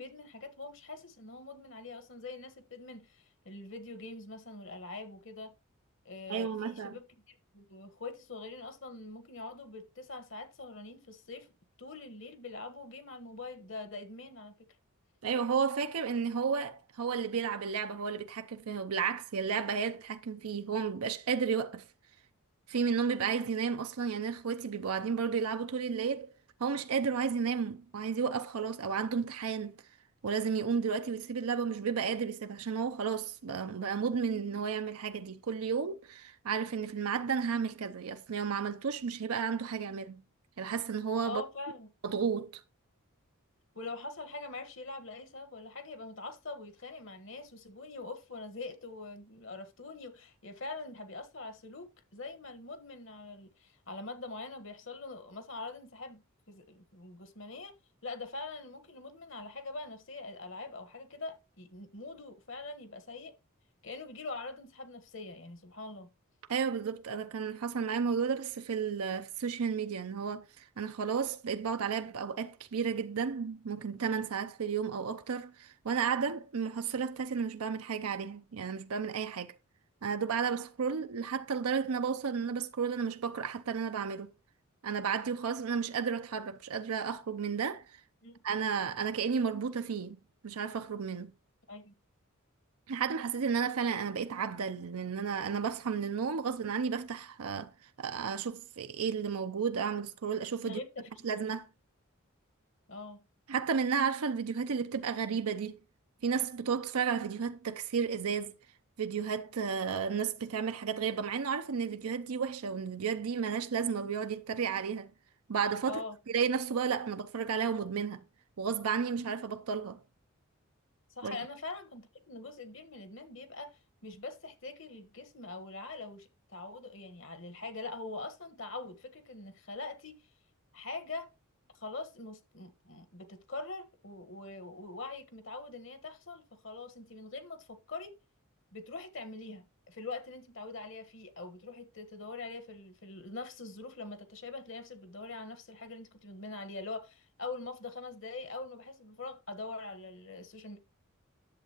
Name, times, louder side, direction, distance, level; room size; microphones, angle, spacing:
voice 1, 0.0-5.5 6.0-11.5 11.8-14.5 41.2-41.9 43.7-57.7 58.0-63.3 63.8-66.1 88.2-88.4 91.7-91.9 100.6-101.4 102.9-103.2 115.9-116.2 121.1-130.2 130.7-131.3 131.7-138.2 138.7-150.8, left 3 dB, 60° left, 1.4 m, -43 dB
voice 2, 6.3-7.0 15.2-21.8 22.7-26.3 26.6-29.7 30.2-40.2 40.6-41.4 42.0-42.6 66.5-79.5 80.0-84.3 84.8-88.0 88.4-90.2 90.4-91.3 92.9-97.7 98.0-100.8 101.2-101.7 103.5-105.8 106.2-108.5 109.0-115.1 115.5-118.2 118.6-120.0 121.2-121.4, right 6 dB, 85° right, 0.6 m, -32 dB
10.5 x 7.4 x 2.9 m
head